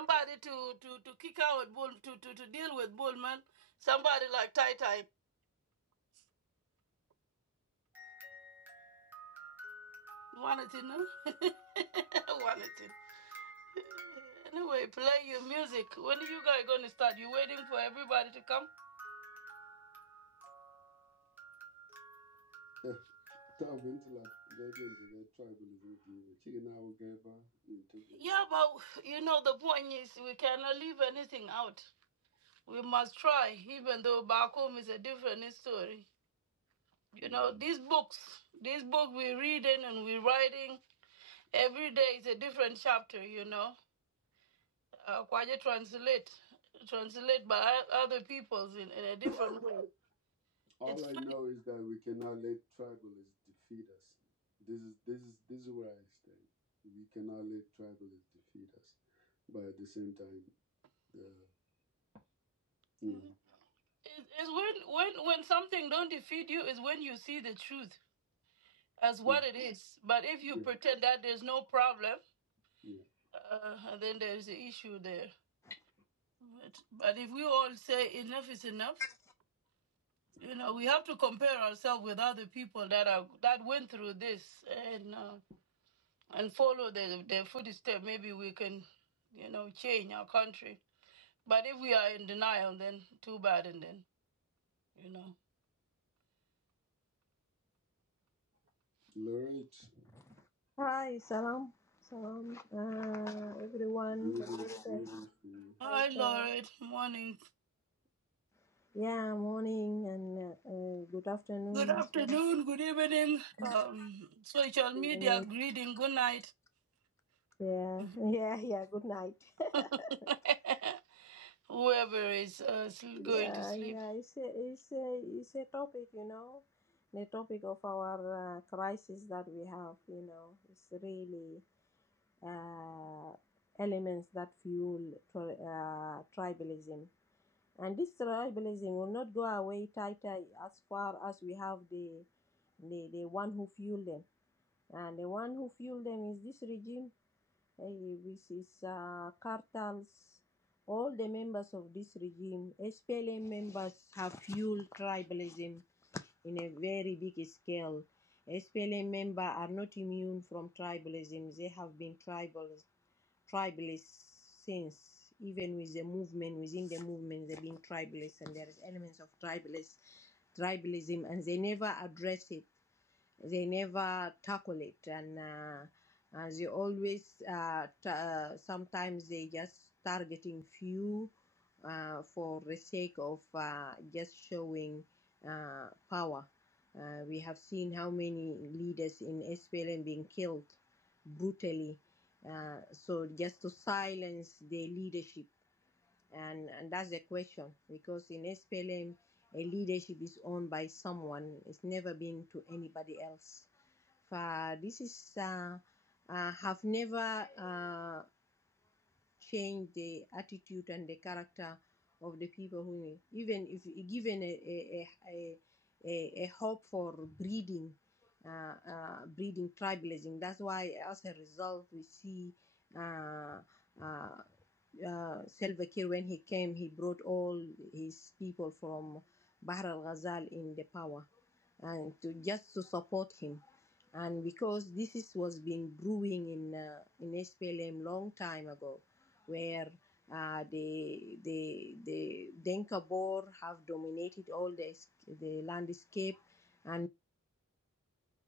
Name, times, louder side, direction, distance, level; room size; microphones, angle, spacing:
voice 1, 0.0-3.4 3.8-5.0 10.4-12.9 13.7-18.7 28.2-31.9 32.7-36.0 37.2-40.8 41.2-43.7 45.0-46.4 46.8-49.9 50.9-51.0 63.1-63.2 64.1-67.9 69.0-69.8 70.0-72.2 73.3-75.3 76.4-79.0 80.4-85.4 86.3-88.9 89.3-90.8 91.5-94.0 95.0-95.3 105.8-107.4 111.7-116.5 118.0-118.1 119.7-119.8 120.3-123.9, right 8 dB, 80° right, 0.4 m, -34 dB
sound 1, 8.0-14.9 15.7-25.1, right 2 dB, 10° right, 0.8 m, -53 dB
voice 2, 23.6-28.4 37.2-37.6 49.2-49.6 50.8-53.3 53.7-54.1 54.6-56.3 56.8-58.2 58.5-58.7 59.5-60.5 61.1-61.5 63.0-63.3 69.3-69.4 70.5-70.7 72.8-73.0 80.4-80.6 99.1-100.1 103.1-103.2 104.2-105.7, left 2 dB, 30° right, 1.5 m, -45 dB
voice 3, 100.8-101.7 102.0-105.2 105.8-106.5 108.9-112.4 113.6-113.8 115.0-115.4 117.6-120.1 123.1-126.6 127.1-130.6 130.9-131.6 132.4-133.4 133.8-137.1 137.8-142.2 142.8-144.2 144.9-147.1 147.8-150.4 150.9-155.8 156.1-158.0 158.5-162.8 163.5-172.6 173.4-175.9 176.3-181.3 181.8-185.0 185.4-186.4 186.9-190.6 191.2-192.0 192.4-195.4 196.3-199.1 199.5-203.6 204.3-205.8 206.3-208.3 209.4-211.8 212.2-215.6 216.0-217.9 218.4-222.5 222.9-224.4 224.9-229.2 229.6-231.2 231.8-233.8 234.1-239.0 239.5-240.0 240.3-247.1, left 2 dB, 15° left, 0.4 m, -41 dB
3.7 x 2.9 x 4.7 m
head